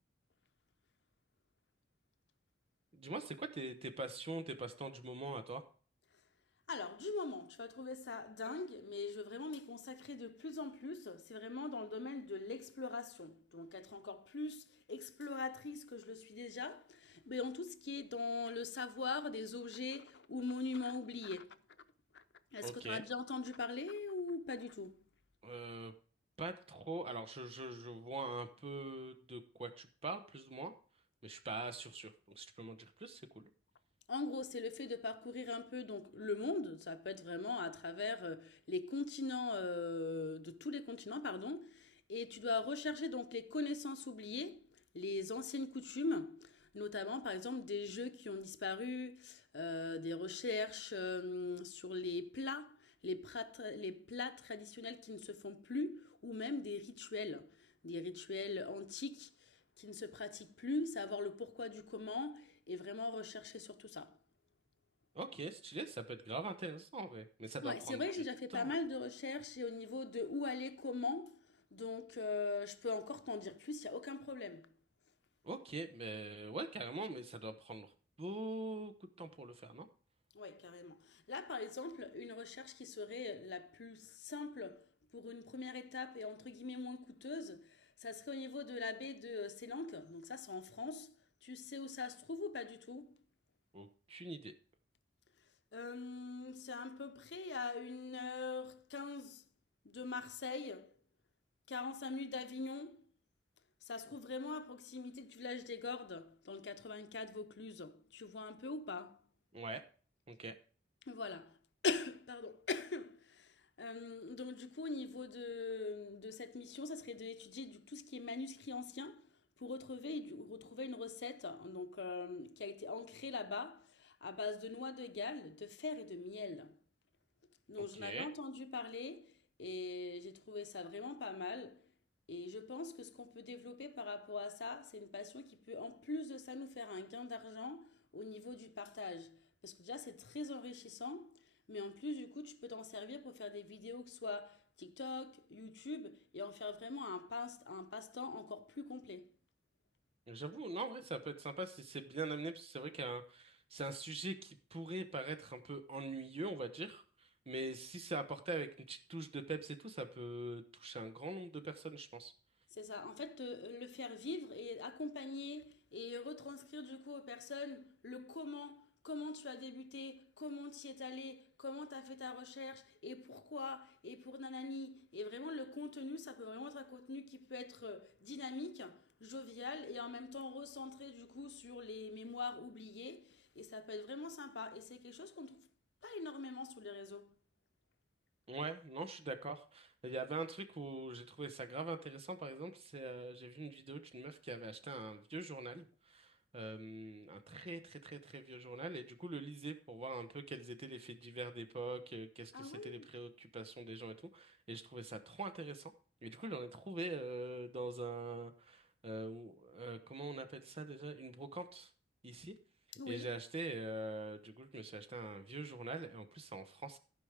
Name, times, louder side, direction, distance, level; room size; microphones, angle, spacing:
voice 1, 2.9-5.6 22.6-23.0 25.4-25.9 26.4-30.7 31.2-33.5 65.1-68.0 68.5-68.7 75.4-77.9 78.2-79.9 93.7-94.5 109.5-109.8 110.3-110.6 127.9-128.3 150.3-162.3 188.5-205.9 206.2-211.9 212.2-212.5 213.1-217.0, right 2 dB, 35° right, 1.0 m, -44 dB
voice 2, 6.7-21.6 22.1-22.2 22.5-25.1 34.1-64.2 67.6-71.4 71.7-74.7 80.3-91.1 91.4-93.2 95.7-99.4 99.8-101.0 101.7-103.0 103.8-109.2 111.1-111.6 111.8-119.3 119.6-126.8 127.7-129.3 129.6-131.8 132.3-141.4 141.7-149.3 162.7-185.7 186.0-187.4 202.5-203.1 213.0-213.3, left 3 dB, 75° left, 0.7 m, -42 dB
14.5 x 5.2 x 5.0 m
head